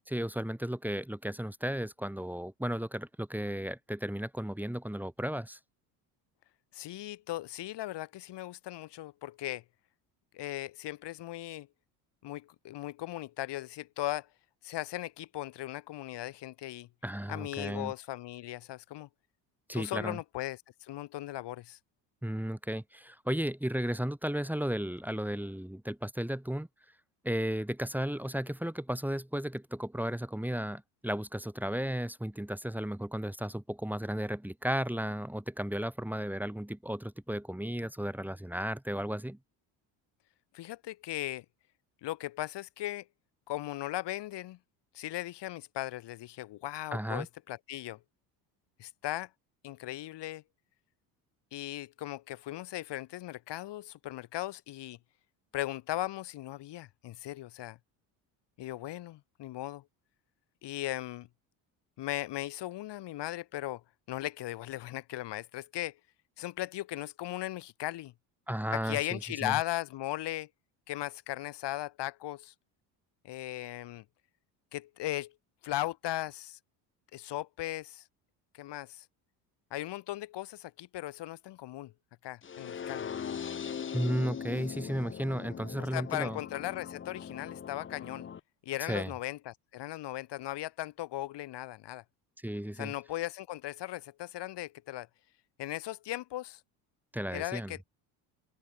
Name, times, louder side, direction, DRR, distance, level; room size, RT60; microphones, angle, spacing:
voice 1, 0.1-5.6 17.0-17.9 19.7-20.2 22.2-26.7 27.2-39.4 46.9-47.3 68.5-69.6 83.9-86.4 88.8-89.1 92.4-92.9 97.1-97.7, equal, 5° right, 1.9 m, -34 dB
voice 2, 6.7-9.6 10.3-11.7 12.2-14.3 14.6-16.9 17.3-19.1 19.7-21.8 40.5-41.4 42.0-43.1 43.5-44.6 44.9-48.0 48.8-49.3 49.6-50.4 51.5-55.0 55.5-57.8 58.6-59.8 60.6-61.3 62.0-63.8 64.1-66.0 66.4-68.1 68.7-70.5 70.9-72.5 73.2-74.0 74.7-75.3 75.6-76.6 77.1-78.0 78.5-79.0 79.7-81.9 82.2-83.1 85.8-88.3 88.6-92.0 92.8-95.1 95.6-96.6 97.3-97.8, left 15 dB, 55° left, 1.7 m, -37 dB
sound 1, 82.4-88.4, left 7 dB, 25° left, 0.9 m, -40 dB
open air
hypercardioid pair, 75°, 49 cm